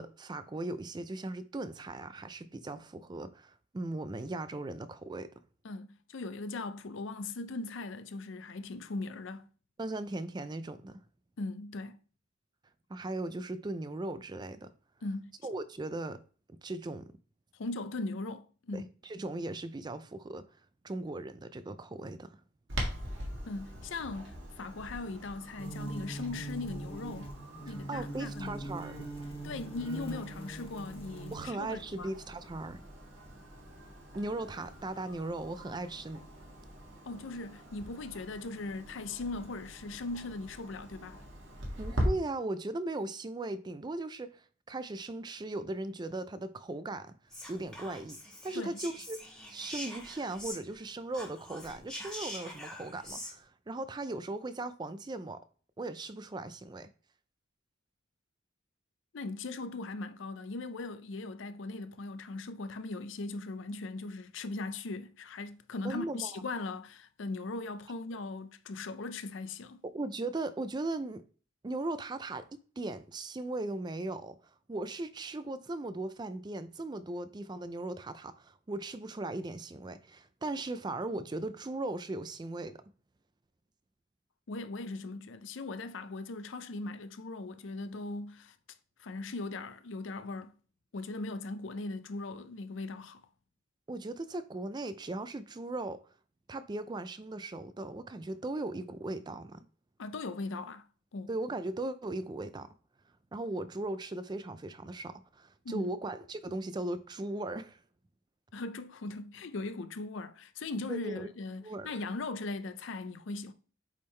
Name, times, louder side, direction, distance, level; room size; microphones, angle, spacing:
voice 1, 0.0-5.3 9.8-11.0 12.9-14.7 15.4-16.2 16.5-17.1 18.7-20.5 20.8-22.4 27.9-29.0 31.3-32.8 34.1-36.2 41.8-47.2 47.5-49.2 49.5-55.4 55.8-56.9 65.8-66.4 69.9-71.2 71.6-72.5 72.8-74.4 74.7-82.8 93.9-96.0 96.5-99.6 101.3-102.7 103.3-107.8 110.9-111.3 111.6-111.9, right 2 dB, 20° right, 0.4 m, -38 dB
voice 2, 5.6-9.5 11.4-12.0 15.0-15.3 17.5-18.9 23.5-27.3 27.6-28.6 29.4-32.1 37.0-41.2 48.5-48.8 59.1-69.8 84.5-88.6 89.0-90.5 90.9-93.2 100.0-100.8 101.1-101.3 105.6-106.0 108.5-113.5, left 3 dB, 70° left, 0.5 m, -39 dB
Clock, 22.7-42.1, equal, 70° right, 1.8 m, -43 dB
sound 1, 25.6-31.5, right 1 dB, 30° left, 1.2 m, -42 dB
Whispering, 47.3-50.8 51.1-53.3, left 1 dB, 5° left, 1.7 m, -44 dB
8.4 x 3.6 x 3.3 m
head